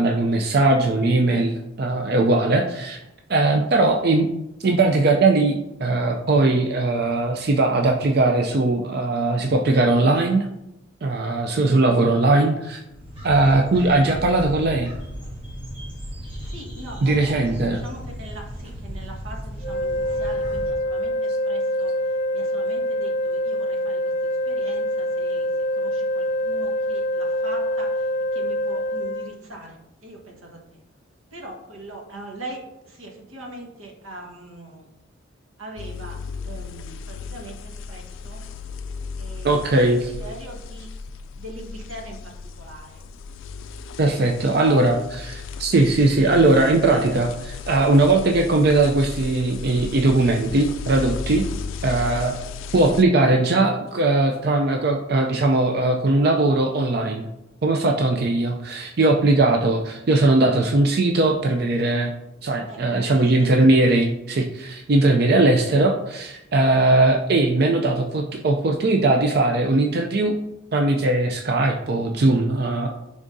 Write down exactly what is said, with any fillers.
un messaggio, un'email, eh, è uguale. Eh, però in, in pratica da lì eh, poi eh, si va ad applicare su, eh, si può applicare online, eh, su- sul lavoro online. Eh, tu hai già parlato con lei Sì, no, di ehm, recente? diciamo che nella, sì, che nella fase diciamo, iniziale, quindi ha solamente espresso, mi ha solamente detto che io vorrei fare questa esperienza, se, se conosci qualcuno che l'ha fatta e che mi può indirizzare. E io ho pensato a te. Però quello, eh, lei sì, effettivamente ehm, aveva ehm, praticamente espresso eh, Ok, il desiderio di- dell'Inghilterra in particolare. perfetto. Allora, sì, sì, sì. Allora, in pratica, eh, una volta che hai completato questi i, i documenti tradotti, eh, può applicare già, eh, tra- eh, diciamo, eh, con un lavoro online, come ho fatto anche io. Io ho applicato, io sono andato su un sito per vedere, sai, eh, Ecco, diciamo, gli infermieri, sì, gli infermieri all'estero, eh, e mi hanno dato opport- opportunità di fare un'interview tramite Skype o Zoom. eh,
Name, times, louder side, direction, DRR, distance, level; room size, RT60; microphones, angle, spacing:
voice 1, 0.0-3.0 3.3-4.3 4.6-10.5 11.0-12.8 13.2-14.9 17.0-17.8 39.4-40.1 44.0-51.5 51.8-52.4 52.7-57.3 57.6-62.1 62.4-70.4 70.7-72.9, right 2 dB, 50° right, 2 dB, 0.4 m, -19 dB
sound 1, 12.9-20.7, equal, 25° right, 1.4 m, -35 dB
voice 2, 16.4-29.8 30.0-30.8 31.3-34.9 35.6-36.2 36.4-38.4 39.2-40.9 41.4-43.0 44.4-44.9 46.1-46.2 62.7-63.5, right 2 dB, 90° right, 0 dB, 1.4 m, -41 dB
sound 2, 19.6-29.3, left 1 dB, 45° left, 0.6 m, -25 dB
sound 3, 35.8-53.0, left 5 dB, 75° left, 0.3 m, -35 dB
9.8 x 3.6 x 2.6 m, 0.90 s
head